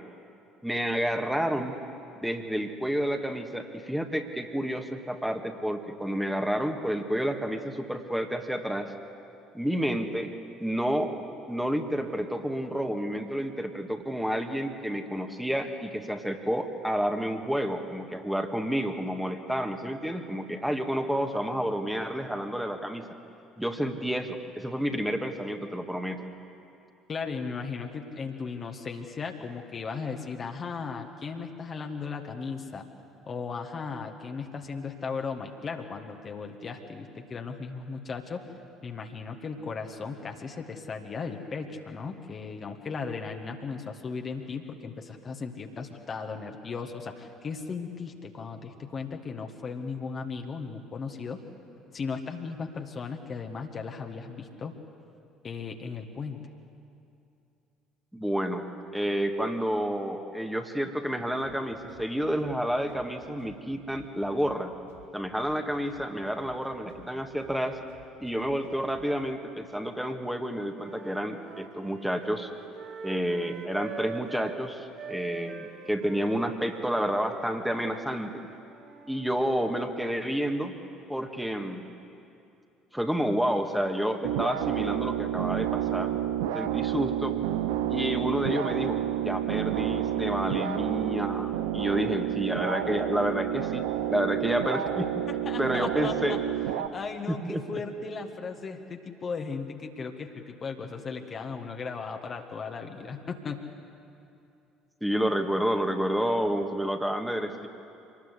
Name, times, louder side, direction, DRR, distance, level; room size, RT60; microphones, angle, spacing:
voice 1, 0.6-1.7 2.2-8.9 9.5-10.3 10.6-11.1 11.5-23.1 23.6-26.3 58.1-58.6 58.9-64.7 65.1-67.8 68.2-72.5 73.0-78.4 79.1-80.7 81.1-81.9 82.9-86.1 86.5-87.4 87.9-93.8 94.1-95.1 95.6-96.4 97.3-97.6 105.0-107.7, equal, 5° right, 5 dB, 1.9 m, -30 dB
voice 2, 27.1-32.9 33.3-38.4 38.8-51.4 51.9-54.8 55.4-56.4 95.4-96.4 96.9-103.7, left 5 dB, 35° left, 4 dB, 1.8 m, -36 dB
sound 1, 61.4-69.3, right 2 dB, 85° right, 2.1 m, -55 dB
Wind instrument woodwind instrument, 70.7-74.6 75.0-79.3, right 6 dB, 50° right, 2.2 m, -44 dB
sound 2, 84.2-96.9, right 11 dB, 70° right, 0.8 m, -29 dB
25.5 x 19.5 x 8.3 m, 2.6 s
figure-of-eight pair, 55°, 0 cm